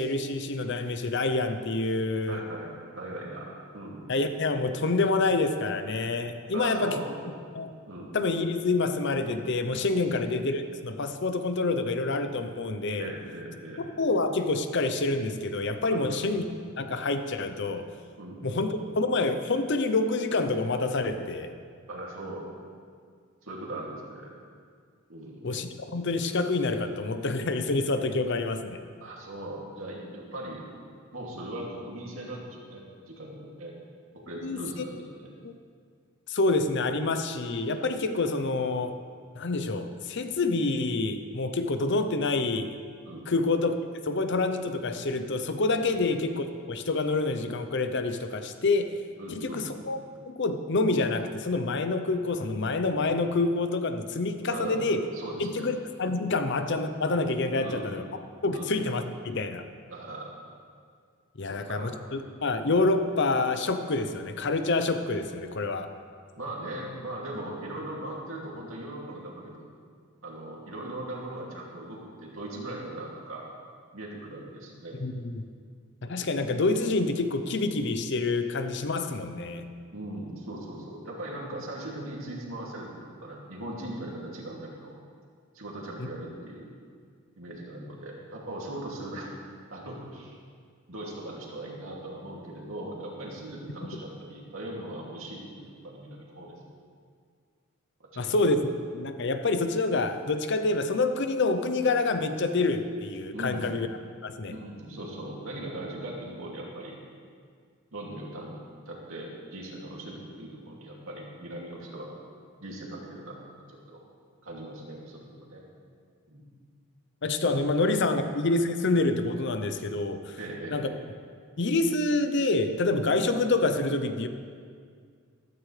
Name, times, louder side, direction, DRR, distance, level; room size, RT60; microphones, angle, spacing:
voice 1, 0.0-2.4 4.1-7.0 7.5-7.7 8.1-13.1 14.0-16.4 16.8-17.9 18.4-21.5 25.4-28.8 34.4-34.6 35.4-35.5 36.3-39.0 39.3-42.8 43.3-43.7 44.1-49.0 49.3-50.0 50.2-55.1 55.4-58.0 58.4-59.6 61.4-65.9 75.0-75.4 76.0-79.6 86.0-86.1 98.2-103.9 104.2-104.5 117.2-120.4 120.7-120.9 121.6-124.3, left 3 dB, 55° left, 8 dB, 0.7 m, -27 dB
voice 2, 2.3-4.0 6.5-7.1 7.8-8.1 10.0-10.2 13.0-13.8 15.9-16.3 18.2-18.6 21.9-22.4 23.4-24.3 25.1-25.5 29.0-30.7 31.1-33.7 34.3-35.3 43.0-43.3 45.9-46.0 49.2-49.7 54.5-54.9 55.1-55.7 57.5-58.0 58.5-58.8 59.9-60.3 61.4-62.0 66.4-69.7 70.2-73.4 73.9-75.0 79.9-84.9 85.5-86.7 87.4-89.4 89.7-90.4 90.9-96.6 98.1-98.6 103.3-103.7 104.5-107.0 107.9-108.6 108.9-112.1 112.6-113.4 113.7-114.0 114.4-115.6 116.3-116.4 117.6-117.7 120.4-120.8, right 1 dB, 70° right, -3 dB, 2.5 m, -39 dB
14.5 x 13.5 x 3.3 m, 2.1 s
head